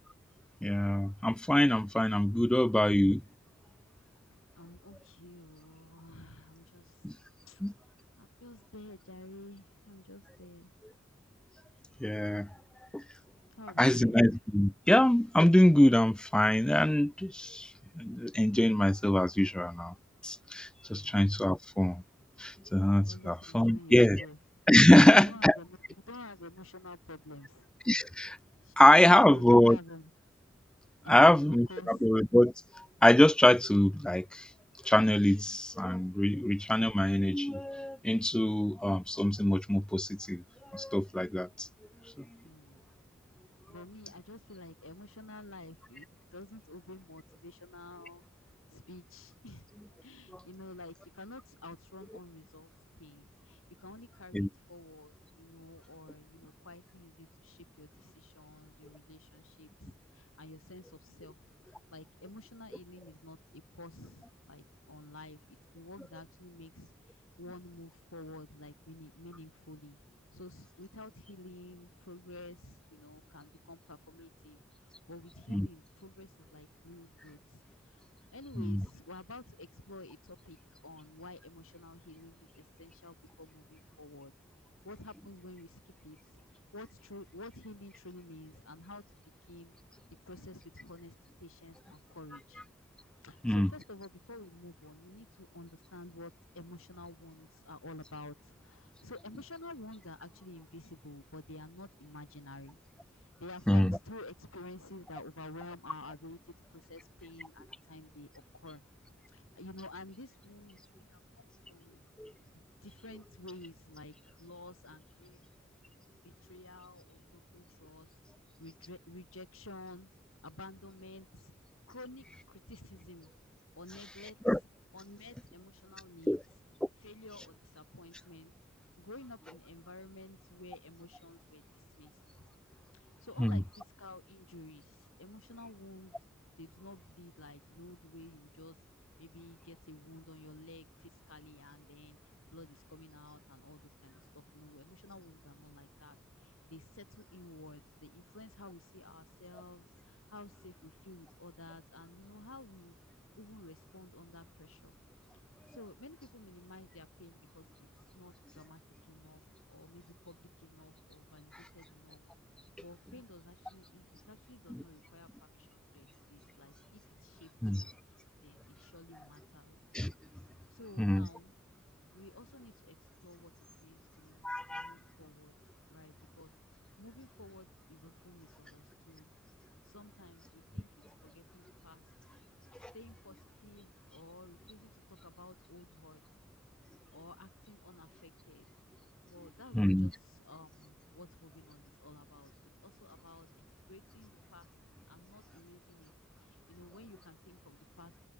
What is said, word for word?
Yeah, I'm fine. I'm fine. I'm good. What about you? I'm okay. Oh, I'm just, I'm just there, Jerry. I'm just there. Yeah, How about how's the you? night been? Yeah, I'm, I'm doing good. I'm fine, and just enjoying myself as usual now. Just trying to have fun. So how to have fun? Enjoy, Yeah, enjoy. You don't have emo- you don't have emotional problems. I have. You don't Uh, have em- I have emotional because problems, but I just try to like channel it and re- rechannel my energy into um something much more positive and stuff like that. So, mm, for me, I just feel like emotional life it doesn't obey motivational speech. You know, like you cannot outrun unresolved pain. You can only carry it forward, you know, or you know, quietly use it to shape your decisions, your relationships, and your sense of self. Like emotional healing is not a pause like on life. It's the work that actually makes one move forward like meaning, meaningfully. So s- without healing, progress, you know, can become performative. But with yeah. healing, progress is like real growth. Anyways, Mm. we're about to explore a topic on why emotional healing is essential before moving forward. What happens when we skip it? What's true? What healing truly means, and how to begin the process with honesty, patience, and courage. So, Mm. first of all, before we move on, we need to understand what emotional wounds are all about. So, emotional wounds are actually invisible, but they are not imaginary. They are Mm. formed through experiences that overwhelm our ability to process pain at the time they occur. You know, and these wounds they can come from different ways like loss and grief, betrayal or broken trust, reje- rejection, abandonment, chronic criticism or neglect, unmet emotional needs, failure or disappointment, growing up in environments where emotions were dismissed. So Mm. unlike physical injuries, emotional wounds they do not bleed like you know the way you just maybe get a wound on your leg physically and then blood is coming out and all those kind of stuff. No, emotional wounds are not like that. They settle inwards. They influence how we see ourselves, how safe we feel with others, and you know how we even respond under pressure. So many people minimize their pain because it's not dramatic enough or maybe public enough or validated enough. But pain does actually it, it actually does not require permission to exist. Like if it shaped you, then it surely matters. So Mm. now we also need to explore what it means to move forward, right? Because moving forward is often misunderstood. Sometimes we think it's forgetting the past, staying positive, or refusing to talk about old hurts, or acting unaffected. But that's not Mm. just um what moving on is all about. It's also about integrating the past and not erasing it. You know, when you can think of the past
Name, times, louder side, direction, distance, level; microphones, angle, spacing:
voice 1, 0.6-3.2 7.0-7.1 7.6-7.7 12.0-12.5 12.9-13.0 13.8-17.7 18.0-19.9 20.2-22.0 22.4-24.2 24.7-25.6 27.9-28.4 28.8-29.8 31.1-34.5 34.8-40.4 40.7-41.7 54.3-54.5 75.5-75.7 78.6-78.8 93.4-93.7 103.7-104.0 112.2-112.3 124.5-124.6 126.3-126.4 133.4-133.6 164.7-164.8 167.6-167.8 169.9-170.1 171.0-171.3 174.4-174.9 189.7-190.1, left 1 dB, 5° left, 0.3 m, -24 dB
voice 2, 4.5-7.0 7.5-7.6 8.2-10.7 13.5-14.2 20.9-21.2 23.1-24.4 24.9-27.7 28.7-30.1 31.0-32.1 42.4-42.9 43.7-48.2 48.7-49.6 50.0-52.7 53.0-66.9 67.4-70.0 70.3-74.6 75.1-78.0 78.3-80.6 80.8-84.3 84.8-86.4 86.7-89.0 89.5-89.7 90.3-92.6 93.2-98.4 98.6-102.8 103.4-106.4 106.7-108.3 108.5-108.8 109.3-110.8 111.1-112.0 112.5-115.4 116.2-118.1 118.6-120.1 120.4-121.5 121.9-123.3 123.7-124.6 124.9-126.4 127.0-128.5 129.0-131.6 132.0-132.1 132.9-138.8 139.2-142.2 142.5-146.2 146.4-149.9 150.3-152.9 153.4-155.0 155.7-157.9 158.1-158.8 159.1-159.4 159.7-162.2 162.8-167.9 168.4-169.8 170.7-171.5 172.1-173.0 173.2-173.5 173.8-175.5 175.9-176.5 177.0-179.3 179.9-180.9 181.2-182.0 182.9-183.4 183.6-184.9 185.2-186.2 187.1-188.7 189.3-192.5 192.8-193.5 193.9-194.7 195.1-196.1 196.7-198.1, left 2 dB, 90° left, 6.4 m, -51 dB
head